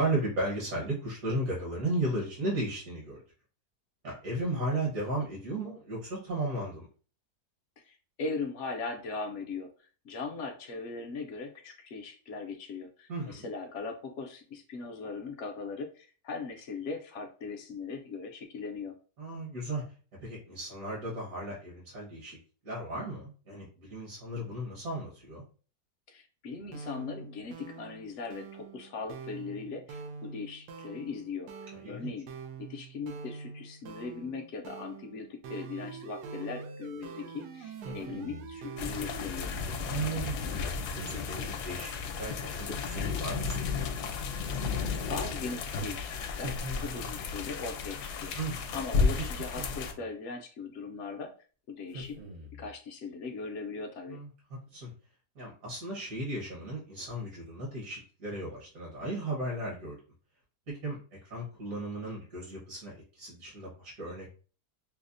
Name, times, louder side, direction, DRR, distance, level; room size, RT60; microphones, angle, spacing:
voice 1, 0.0-3.2 4.0-6.8 13.1-13.5 19.2-19.8 20.2-22.4 22.6-25.4 31.7-32.1 39.8-40.3 40.6-41.9 42.2-43.8 48.3-48.8 54.1-54.3 54.7-54.9 55.3-60.0 60.7-61.0 61.2-64.3, right 2 dB, 65° right, -5 dB, 1.7 m, -35 dB
voice 2, 7.8-18.9 26.1-31.5 31.9-32.3 32.6-39.5 44.7-48.3 48.7-51.3 51.7-52.2 52.6-54.2, left 4 dB, 65° left, 3 dB, 0.7 m, -39 dB
sound 1, 26.7-39.2, right 5 dB, 85° right, 1.2 m, -45 dB
sound 2, 37.7-38.6 40.7-41.4 43.5-44.3 46.4-47.3 49.1-50.1 51.9-52.7, right 1 dB, 50° right, 1.0 m, -43 dB
sound 3, 38.8-49.9, left 5 dB, 80° left, 1.1 m, -33 dB
5.6 x 2.0 x 2.5 m, 0.39 s
omnidirectional pair, 1.7 m